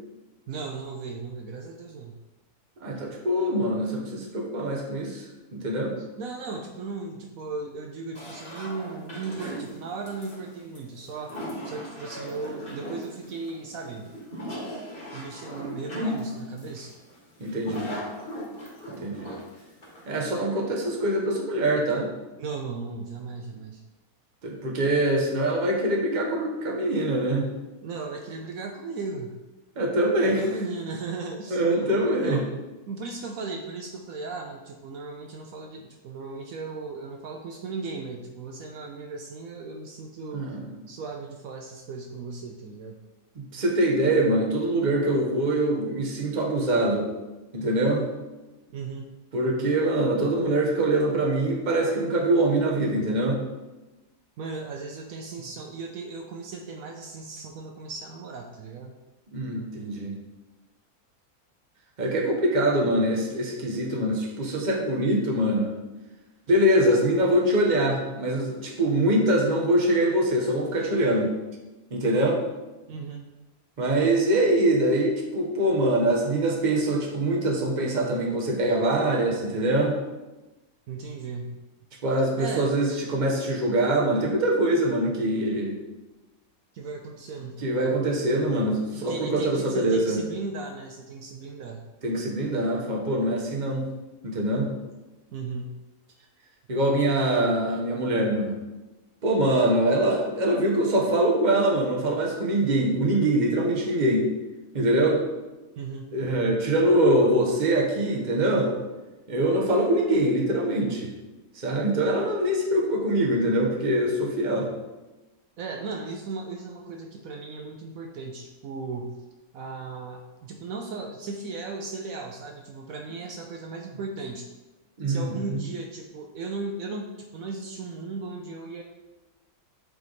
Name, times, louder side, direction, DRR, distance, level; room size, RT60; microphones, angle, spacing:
voice 1, 0.5-2.1 6.2-14.1 15.1-16.9 22.4-23.8 27.8-29.4 30.2-32.5 32.9-40.5 40.9-43.0 48.7-49.1 54.4-58.9 72.9-73.3 80.9-81.6 82.4-82.7 86.7-87.6 88.9-91.8 95.3-95.8 105.7-106.1 115.6-119.2 119.5-124.5 125.1-128.8, right 4 dB, 70° right, 2 dB, 1.0 m, -36 dB
voice 2, 2.8-5.9 17.4-17.9 19.0-19.3 20.1-22.1 24.4-27.5 29.8-30.5 31.5-32.4 40.3-40.7 43.4-47.1 47.5-48.1 49.3-53.4 59.3-60.2 62.0-65.7 66.5-71.3 71.9-72.4 73.8-80.0 82.0-85.8 87.6-90.2 92.0-93.8 94.2-94.7 96.7-98.5 99.2-104.3 104.7-105.2 106.1-108.7 109.3-111.1 111.5-114.7 125.0-125.6, right 1 dB, 35° right, 0 dB, 1.0 m, -24 dB
sound 1, 8.1-20.3, equal, 35° left, 1.8 m, -37 dB
8.2 x 3.4 x 3.9 m, 1.1 s
omnidirectional pair, 1.6 m